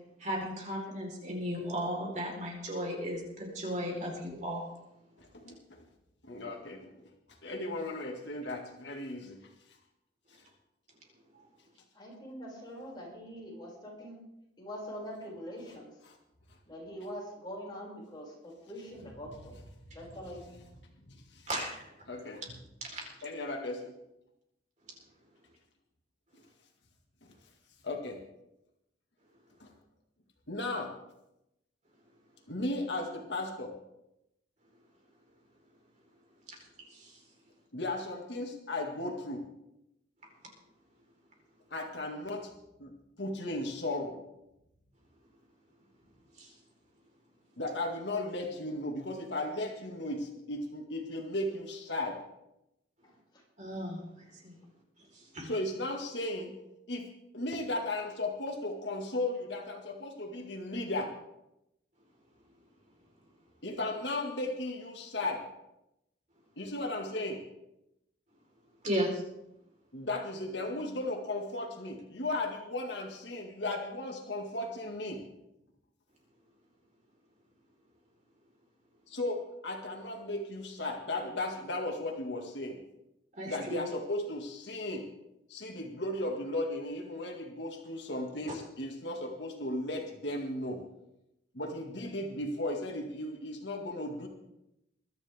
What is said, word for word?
having confidence in you all, that my joy is the joy of you all. Okay. Anyone want to explain that? Very easy. I think the sorrow that he was talking, it was all the tribulations that he was going on because of preaching the gospel. That's all I think. Okay. Any other person? Okay. Now, me as the pastor, there are some things I go through. I cannot put you in sorrow. That I will not let you know, because if I let you know, it, it, it will make you sad. Oh, I see. So it's now saying, if me that I'm supposed to console you, that I'm supposed to be the leader, if I'm now making you sad, you see what I'm saying? Yes. That is it. Then who's going to comfort me? You are the one I'm seeing. You are the ones comforting me. So I cannot make you sad. That, that's, that was what he was saying. I that see. They are supposed to see see the glory of the Lord in him. Even when he goes through some things, he's not supposed to let them know. But he did it before. He said he, he's not going to do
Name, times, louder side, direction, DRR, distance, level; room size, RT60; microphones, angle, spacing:
voice 1, 0.2-4.8 11.3-11.4 21.5-21.8 22.8-23.1 36.5-36.6 36.9-37.2 46.4-46.5 53.6-54.6 55.1-55.5 68.8-69.2 83.3-83.9, equal, 40° right, 0 dB, 4.3 m, -35 dB
voice 2, 5.2-5.8 6.2-6.9 7.4-9.4 16.1-16.2 21.1-21.5 22.1-22.4 23.2-23.9 27.8-28.2 29.6-29.7 30.5-30.9 32.5-33.7 37.7-39.4 41.7-42.5 42.8-42.9 43.2-44.2 47.6-52.2 55.4-56.5 56.9-61.1 63.6-65.5 66.6-67.4 69.9-75.2 79.1-82.8 83.5-85.1 85.5-90.8 91.5-94.3, left 2 dB, 65° left, 2 dB, 2.0 m, -36 dB
voice 3, 11.9-14.2 14.6-15.9 16.7-19.5 19.9-20.6 53.0-53.2, equal, 25° left, -4 dB, 6.3 m, -44 dB
22.5 x 12.5 x 3.6 m, 0.87 s
head